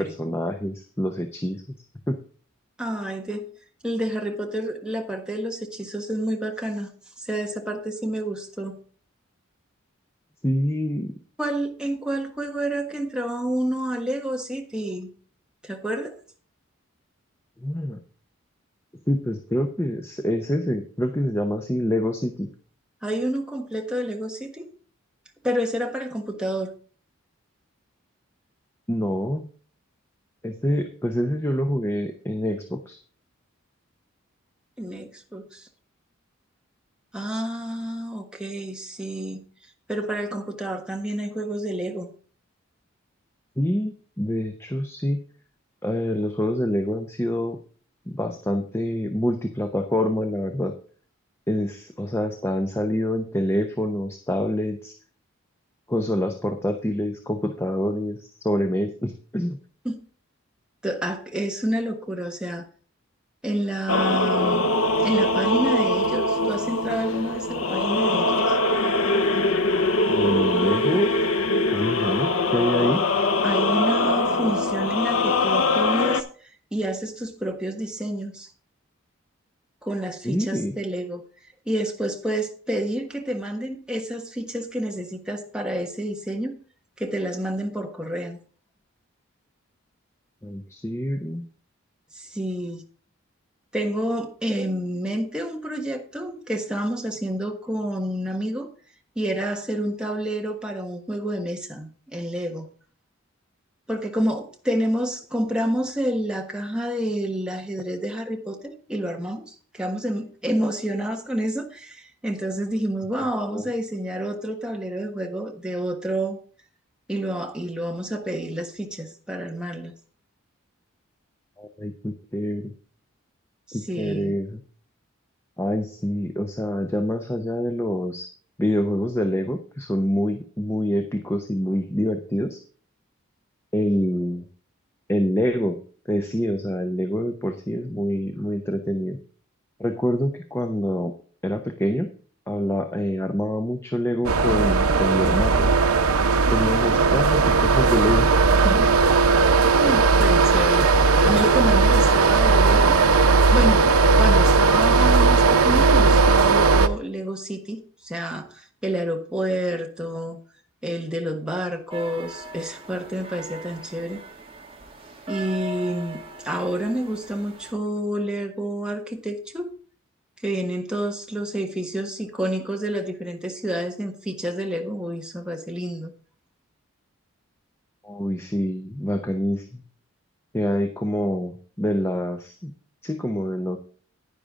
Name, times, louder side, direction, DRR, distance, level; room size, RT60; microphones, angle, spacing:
voice 1, 0.0-1.8 2.1-2.2 10.4-11.1 17.6-18.0 19.1-22.5 28.9-29.4 30.4-33.0 43.6-45.2 45.8-47.6 48.1-50.7 51.5-54.9 55.9-59.6 70.1-71.1 71.7-73.0 80.2-80.7 90.4-91.4 113.5-113.6 121.6-122.7 123.7-124.6 125.6-128.3 128.6-132.6 133.7-134.5 135.1-135.8 136.1-139.2 139.8-141.1 141.4-142.1 142.5-145.7 146.5-148.3 148.6-148.8 178.0-179.8 180.5-182.7 183.0-183.8, equal, 10° left, 6 dB, 0.7 m, -26 dB
voice 2, 2.8-3.5 3.8-6.9 7.2-8.8 11.4-15.1 15.6-16.2 23.0-24.7 25.4-26.7 34.8-35.7 37.1-39.4 39.9-42.1 59.8-60.0 60.8-62.7 63.4-64.7 65.0-68.6 73.4-76.2 76.7-78.5 79.8-81.2 81.6-86.5 87.0-88.4 92.1-92.8 93.7-98.7 99.1-102.7 103.9-116.4 117.1-119.9 123.7-124.3 148.7-148.9 149.7-150.9 151.2-153.1 153.5-160.4 160.8-164.2 165.3-169.7 170.4-176.1, right 1 dB, 5° right, 2 dB, 1.3 m, -29 dB
sound 1, 63.9-76.2, left 2 dB, 75° left, 0.9 m, -22 dB
sound 2, 144.2-156.9, right 4 dB, 90° right, 0.8 m, -17 dB
sound 3, 161.9-167.7, right 2 dB, 25° right, 2.0 m, -40 dB
10.5 x 9.9 x 3.7 m, 0.42 s
head